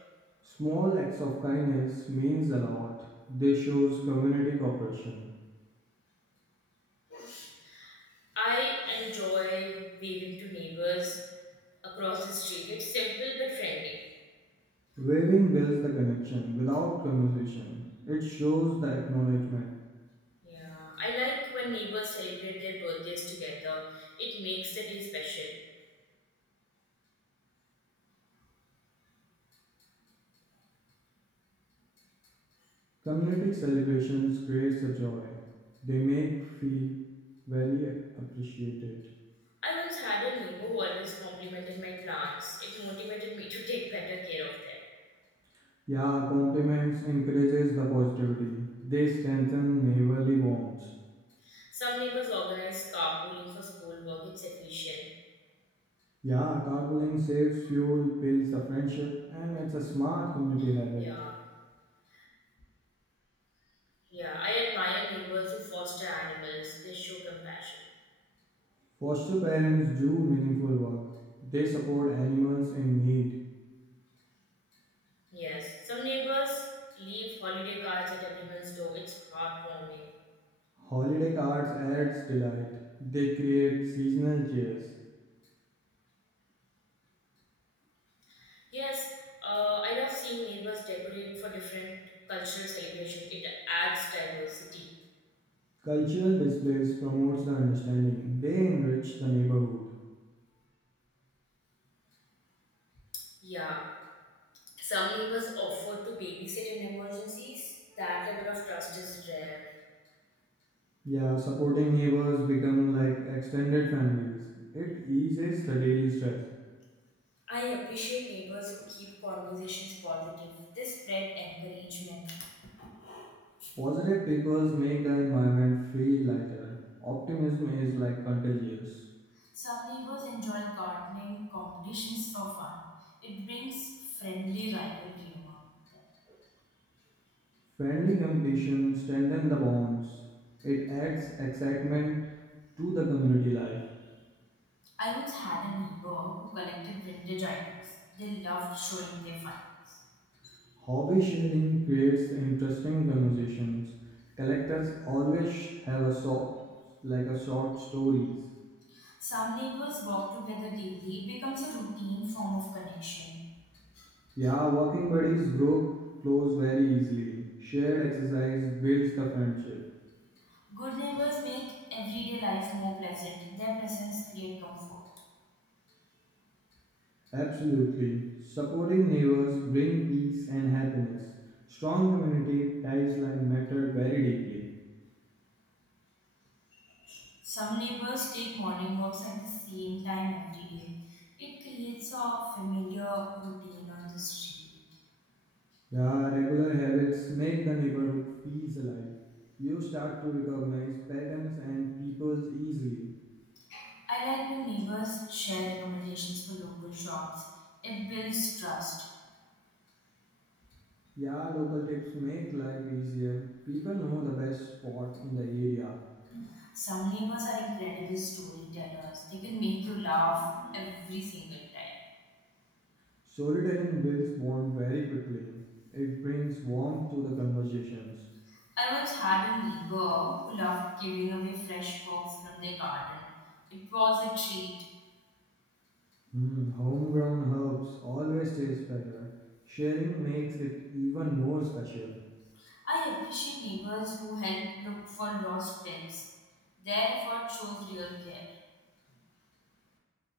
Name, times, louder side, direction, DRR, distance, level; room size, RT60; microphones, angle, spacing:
voice 1, 0.4-2.9 3.3-5.3 15.0-17.8 18.1-19.7 33.0-35.4 35.8-36.3 36.6-37.0 37.5-39.0 45.9-50.9 56.2-61.1 69.0-71.0 71.4-73.3 80.8-82.7 83.0-84.8 95.8-99.8 111.0-116.4 123.8-129.0 137.8-140.1 140.6-142.2 142.8-143.8 150.8-153.8 154.4-156.5 157.0-158.4 164.4-165.9 166.2-169.8 177.3-181.2 181.8-184.7 195.9-199.1 199.6-203.1 211.2-216.0 223.4-225.6 225.9-228.1 236.3-239.3 239.7-242.2, right 1 dB, 15° right, -5 dB, 0.3 m, -29 dB
voice 2, 7.1-8.0 8.3-11.2 11.8-14.0 20.4-25.6 39.6-44.8 51.4-55.1 61.0-61.4 62.1-62.3 64.1-67.8 75.3-76.7 76.9-80.1 88.3-91.9 92.3-94.9 103.4-103.8 104.8-109.6 117.5-122.3 122.8-123.3 123.6-123.7 129.5-132.9 133.2-136.0 145.0-149.6 149.9-150.0 150.4-150.5 158.9-163.4 164.0-164.1 170.5-171.7 171.9-175.0 187.0-194.8 203.7-207.5 207.8-209.1 216.3-221.9 228.5-233.3 233.7-234.7 242.6-246.2 246.8-248.4, left 1 dB, 65° left, -3 dB, 0.6 m, -35 dB
2.6 x 2.2 x 2.6 m, 1.4 s
head